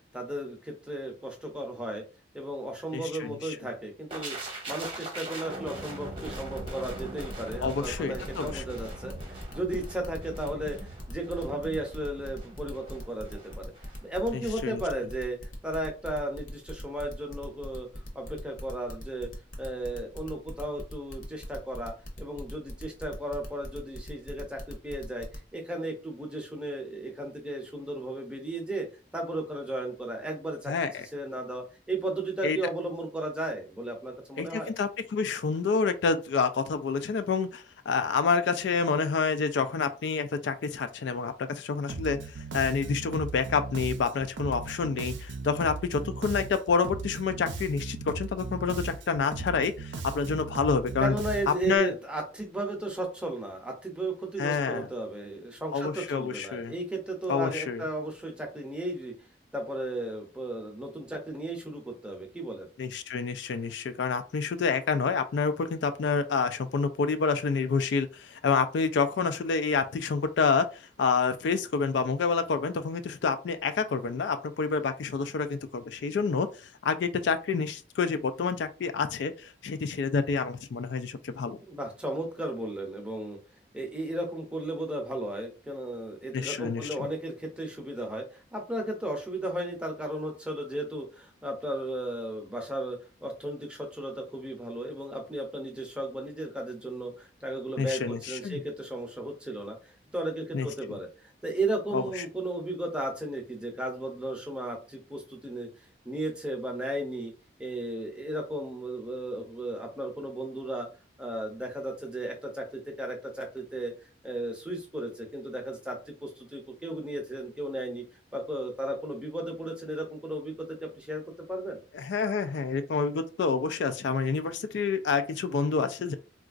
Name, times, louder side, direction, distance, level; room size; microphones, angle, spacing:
voice 1, 0.1-2.0 2.3-4.4 4.7-13.7 14.0-17.9 18.1-19.3 19.6-21.9 22.2-25.3 25.5-28.9 29.1-30.7 31.1-34.7 51.0-59.1 59.5-62.7 81.7-83.4 83.7-105.7 106.0-107.3 107.6-110.9 111.2-113.9 114.2-118.0 118.3-121.2 121.5-121.8, right 1 dB, 5° right, 0.6 m, -35 dB
voice 2, 2.9-3.6 7.6-8.6 14.6-14.8 30.7-31.1 32.4-32.6 34.4-51.2 51.5-51.9 54.4-54.9 55.7-56.7 57.3-57.8 62.8-81.6 86.3-86.9 97.8-98.6 100.5-100.7 101.9-102.0 121.9-126.1, left 5 dB, 75° left, 0.3 m, -28 dB
sound 1, 4.1-14.0 14.3-14.5, right 1 dB, 30° right, 0.9 m, -41 dB
sound 2, 6.2-25.5, left 1 dB, 45° left, 0.7 m, -42 dB
Bass guitar, 41.9-51.8, right 3 dB, 80° right, 0.5 m, -37 dB
3.8 x 2.4 x 2.4 m
head